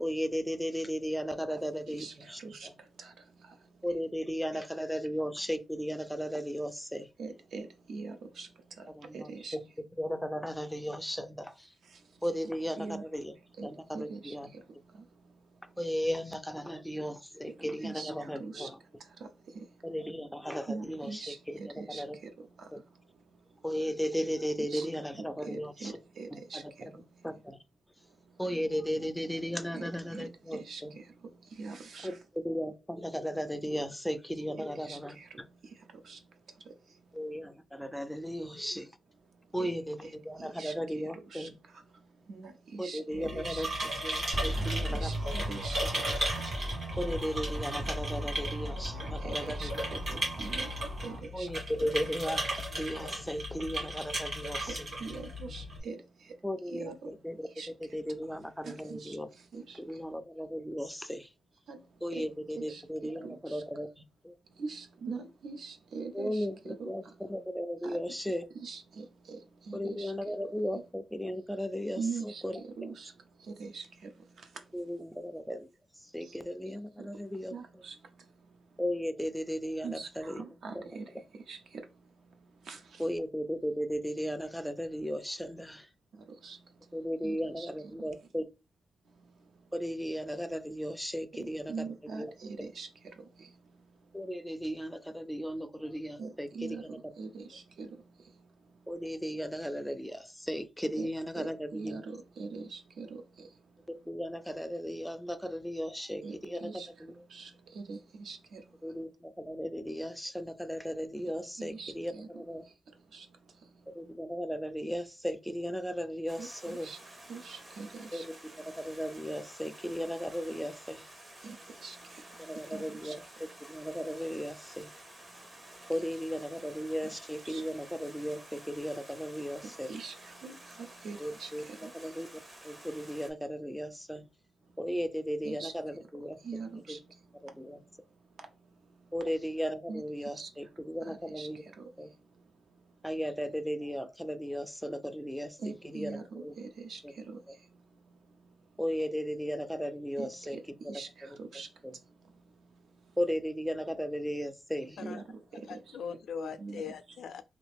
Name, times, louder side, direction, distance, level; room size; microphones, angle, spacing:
voice 1, 0.0-2.7 3.8-7.1 8.9-9.6 10.0-11.7 12.2-13.3 13.6-14.5 15.8-18.8 19.8-22.2 22.7-22.8 23.6-25.9 26.3-26.7 27.2-27.6 28.4-30.9 32.0-35.5 37.1-38.9 39.5-41.5 42.8-43.7 44.0-45.5 47.0-49.8 51.3-54.8 56.4-57.5 57.8-59.3 59.8-61.3 62.0-64.3 66.1-67.0 67.3-68.4 69.7-72.0 72.4-72.6 74.7-75.7 76.1-77.5 78.8-80.5 80.8-80.9 83.0-85.9 86.9-88.5 89.7-91.9 92.2-92.3 94.1-96.8 98.9-102.0 103.9-106.7 107.0-107.1 108.8-112.6 113.9-116.9 118.1-121.1 122.4-123.2 123.7-124.9 125.9-129.9 131.2-131.6 131.9-132.3 132.6-134.2 134.8-136.4 136.9-137.0 137.4-137.8 139.1-141.6 142.0-142.1 143.0-145.6 145.8-146.5 147.0-147.1 148.8-150.6 150.8-151.4 151.8-151.9 153.2-155.0, equal, ahead, 0.3 m, -36 dB
voice 2, 1.5-3.6 4.5-4.6 7.2-9.6 11.8-12.0 12.8-13.1 13.5-14.6 14.9-15.3 17.5-17.6 17.8-18.7 19.0-19.9 20.7-22.7 24.6-24.9 25.2-27.0 29.7-32.2 34.6-36.2 36.6-36.7 39.6-39.7 40.0-42.0 42.3-44.2 44.5-46.5 49.1-51.9 54.6-56.4 56.7-57.1 57.4-58.0 58.3-58.4 58.6-60.0 61.7-61.8 62.1-63.6 64.6-67.2 67.8-68.0 68.3-70.8 71.9-74.6 76.2-76.4 77.0-77.1 77.5-78.1 79.8-81.9 82.6-83.0 86.2-86.6 86.9-87.7 88.0-88.1 89.2-89.3 91.4-93.5 96.2-98.4 101.0-101.1 101.3-103.5 106.2-107.0 107.3-108.6 111.6-113.3 113.6-113.7 116.4-117.0 117.3-118.3 121.4-123.2 127.0-127.1 127.4-127.6 129.6-132.2 135.4-135.7 136.4-137.5 138.4-138.5 139.9-140.5 141.0-142.0 145.6-147.7 148.4-148.5 150.2-151.7 152.2-152.7 155.0-156.0 156.6-156.8, right 4 dB, 65° right, 0.6 m, -44 dB
sound 1, 43.1-55.8, right 1 dB, 45° right, 1.8 m, -36 dB
sound 2, 44.3-51.2, right 1 dB, 85° right, 1.3 m, -36 dB
Stream, 116.3-133.3, right 1 dB, 25° right, 0.7 m, -52 dB
voice 3, 155.7-157.4, left 6 dB, 85° left, 0.4 m, -40 dB
2.9 x 2.5 x 3.3 m
wide cardioid pair, 170°, 0 cm